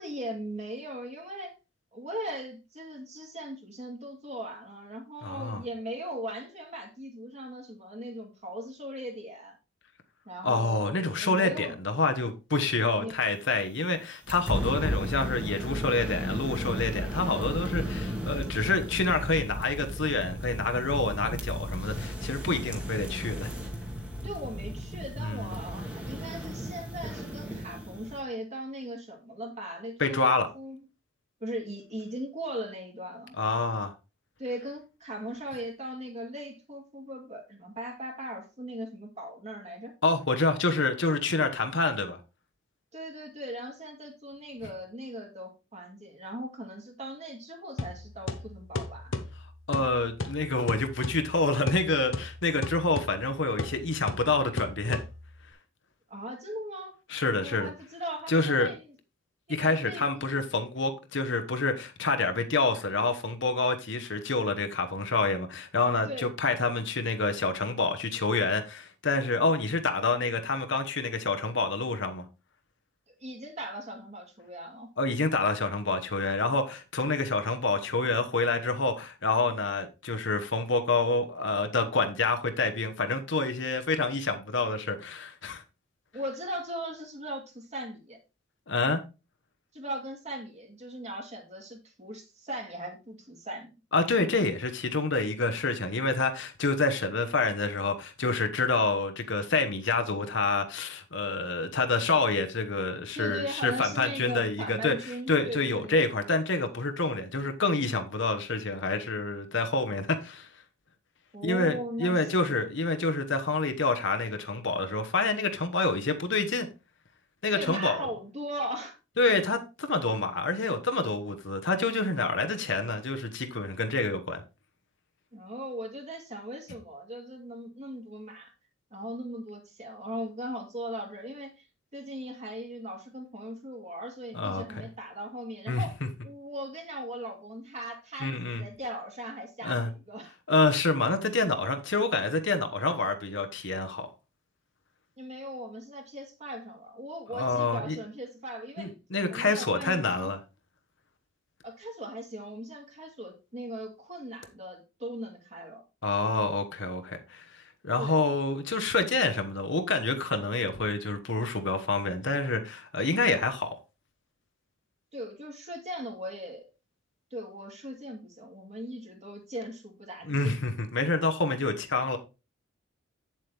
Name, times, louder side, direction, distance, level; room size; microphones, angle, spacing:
voice 1, 0.0-1.5 1.9-9.6 10.3-11.8 13.0-13.2 13.5-13.6 24.2-30.8 31.4-33.3 34.4-39.9 42.9-49.1 56.1-56.9 57.4-58.9 59.5-60.3 66.0-66.3 73.2-74.9 86.1-88.2 89.7-93.7 103.1-106.0 111.3-112.5 117.5-119.0 125.3-128.5 128.9-131.7 131.9-135.9 136.2-140.4 145.2-148.9 149.3-150.4 151.6-155.8 158.0-158.2 165.1-166.6 167.3-170.6, equal, 35° right, 2.6 m, -39 dB
voice 2, 5.2-5.6 10.4-23.5 25.2-25.5 30.0-30.5 33.4-33.9 40.0-42.2 49.7-55.0 57.1-57.7 58.3-58.7 59.5-72.2 75.0-85.6 88.7-89.0 93.9-104.9 105.3-110.5 111.4-116.7 117.4-118.1 119.2-124.4 134.3-134.8 135.7-135.8 138.2-138.6 139.6-139.9 140.5-144.1 147.3-148.0 148.8-150.4 156.0-157.4 157.8-163.7 170.2-172.2, left 3 dB, 65° left, 1.2 m, -27 dB
sound 1, 14.3-28.2, equal, 5° right, 1.6 m, -35 dB
sound 2, 47.8-55.5, left 2 dB, 85° left, 1.1 m, -36 dB
8.7 x 7.6 x 3.4 m
head